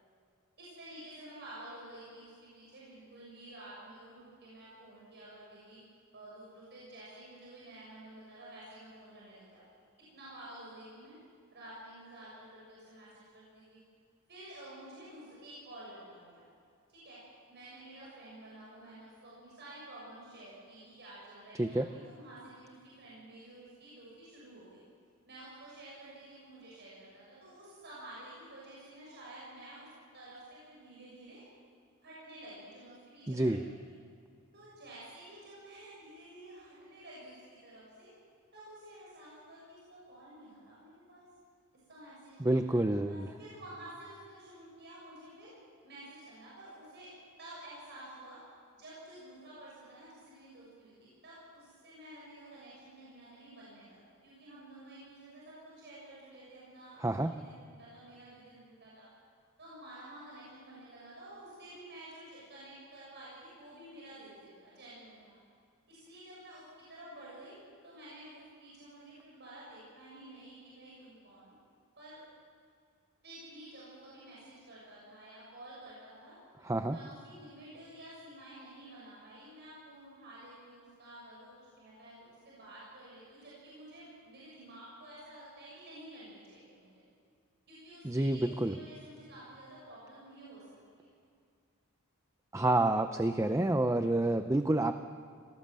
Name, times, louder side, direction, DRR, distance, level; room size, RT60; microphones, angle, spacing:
voice 1, 0.6-5.8 6.1-9.6 10.1-11.1 11.5-13.1 13.3-13.8 14.3-16.4 16.9-17.2 17.5-24.9 25.3-29.9 30.1-31.4 32.0-34.0 34.5-38.1 38.5-41.3 41.9-45.5 45.8-47.1 47.4-48.4 48.7-59.1 59.6-65.4 65.9-67.6 67.8-71.6 72.0-72.2 73.2-76.4 76.8-87.1 87.7-90.7 90.9-91.1, right 1 dB, 50° right, -6 dB, 7.0 m, -51 dB
voice 2, 33.3-33.6 42.4-43.3 57.0-57.3 76.6-77.0 88.0-88.7 92.5-95.0, right 1 dB, 15° right, 8 dB, 0.6 m, -28 dB
26.5 x 18.0 x 7.6 m, 2.3 s
head